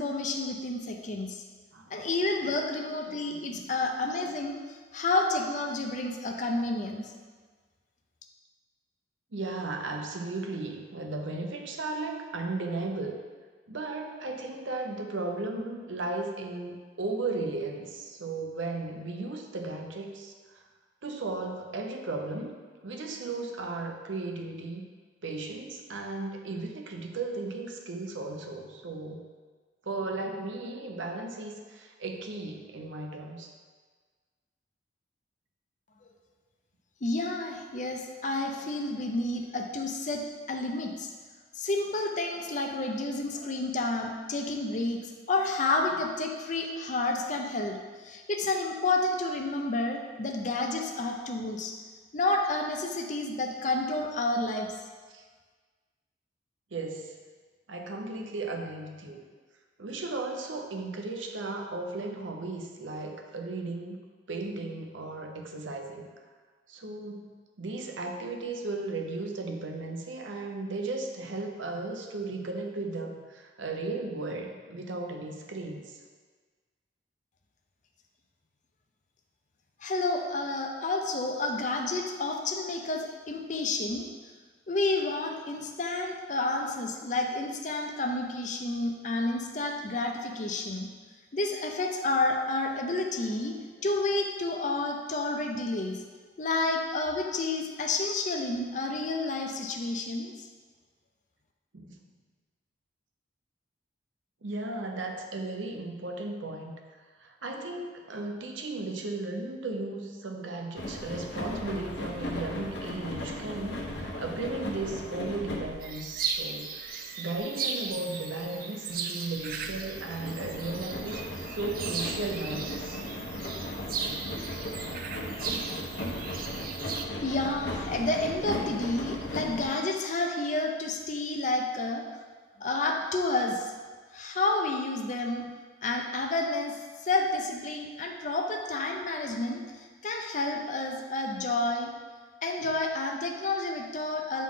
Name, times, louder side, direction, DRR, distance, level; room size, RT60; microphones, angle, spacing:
voice 1, 0.0-1.4 1.9-7.1 36.0-36.1 37.0-41.1 41.5-51.7 52.1-54.8 79.8-84.1 84.7-90.9 91.3-96.0 96.4-100.5 127.2-132.1 132.6-133.7 134.1-135.4 135.8-141.9 142.4-144.4, left 2 dB, 40° left, 3 dB, 0.6 m, -30 dB
voice 2, 9.3-13.2 13.7-20.6 21.0-24.8 25.2-29.3 29.8-33.5 55.1-55.2 56.7-57.2 57.7-59.2 59.8-64.0 64.3-66.1 66.7-67.3 67.6-76.0 101.7-102.0 104.4-106.8 107.2-123.0, right 2 dB, 85° right, 3 dB, 0.7 m, -35 dB
sound 1, 110.8-129.7, left 1 dB, 60° left, 1.0 m, -37 dB
sound 2, 115.8-127.1, right 6 dB, 50° right, 0.4 m, -37 dB
7.4 x 4.1 x 3.7 m, 1.5 s
head